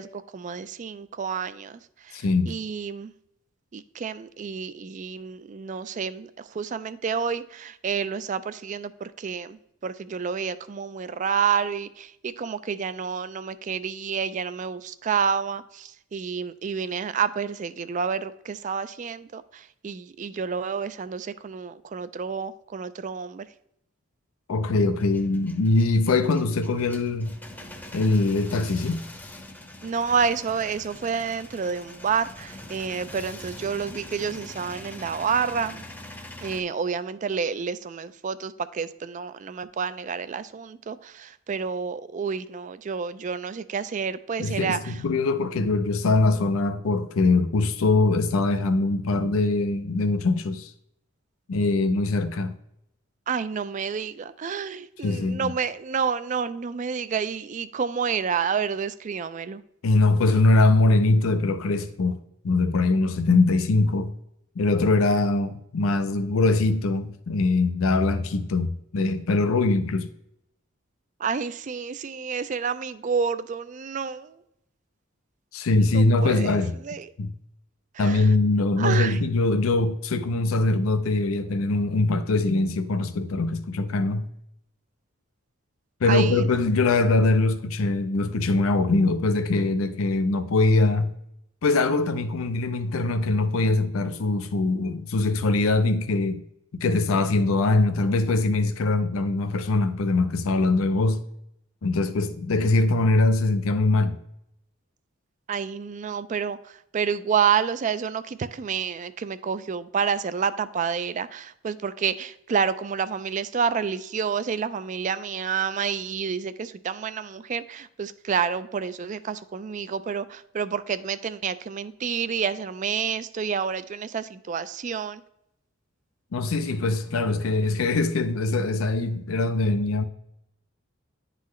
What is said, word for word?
riesgo como de cinco años Sí, y, y que, y, y no sé, justamente hoy eh, lo estaba persiguiendo porque, porque yo lo veía como muy raro y, y como que ya no, no me quería y ya no me buscaba y, y vine a perseguirlo a ver qué estaba haciendo y, y yo lo veo besándose con, un- con otro, con otro hombre. ok, ok. Y fue ahí cuando usted cogió el, el, el taxi, ¿sí? No, eso, eso fue dentro de un bar, eh, pero entonces yo los vi que ellos estaban en la barra. Eh, obviamente le- les tomé fotos para que después no, no me pueda negar el asunto, pero uy, no, yo, yo no sé qué hacer, pues Es que, es era, que es curioso porque yo, yo estaba en la zona porque justo estaba dejando un par de, de muchachos eh, muy cerca. ay, no me diga, ay, Sí, sí. no me, no, no, no me diga, y, y cómo era, a ver, descríbamelo. Eh, no, pues uno era morenito de pelo crespo, no sé, por ahí unos setenta y cinco. El otro era más gruesito, eh, ya blanquito, de pelo rubio incluso. Ay, sí, sí, ese era mi gordo, no, Sí, sí, no no, pues a puede ver, ser. también no, no sé Ay, si yo, yo soy como un sacerdote y debería tener un, un pacto de silencio con respecto a lo que escucho acá, ¿no? Pero, pero ay, pues yo la verdad lo escuché, lo escuché muy aburrido, pues de que, de que no podía, pues algo también como un dilema interno que él no podía aceptar su, su, su sexualidad y que, y que te estaba haciendo daño. Tal vez pues si me dices que era la misma persona, pues de más que estaba hablando de vos. Entonces pues de que cierta manera se sentía muy mal. ay, no, pero, pero igual, o sea, eso no quita que me, que me cogió para hacer la tapadera, pues porque, claro, como la familia es toda religiosa y la familia me ama y dice que soy tan buena mujer, pues claro, por eso se casó conmigo, pero, pero ¿por qué me tenía que mentir y hacerme esto y ahora yo en esa situación? No, sí, sí, pues claro, es que, es que, es que esa, esa ahí era donde venía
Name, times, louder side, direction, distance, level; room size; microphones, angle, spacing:
voice 1, 0.0-3.1 3.7-23.4 29.8-35.9 36.4-44.9 53.3-59.6 71.2-74.4 75.9-77.1 77.9-78.3 78.8-79.2 86.1-86.5 105.5-125.2, right 6 dB, 35° right, 0.3 m, -29 dB
voice 2, 2.1-2.5 24.5-27.3 27.9-29.0 44.4-50.7 51.5-52.5 55.0-55.5 59.8-62.2 62.4-64.1 64.6-70.1 75.5-76.8 77.2-77.3 78.0-84.3 86.0-91.1 91.6-96.4 96.7-101.2 101.8-104.2 126.3-130.0, left 2 dB, 90° left, 0.5 m, -22 dB
Male speech man speaking / Vehicle / Engine starting, 25.0-36.6, left 1 dB, 10° left, 0.7 m, -43 dB
10.5 x 3.8 x 3.1 m
head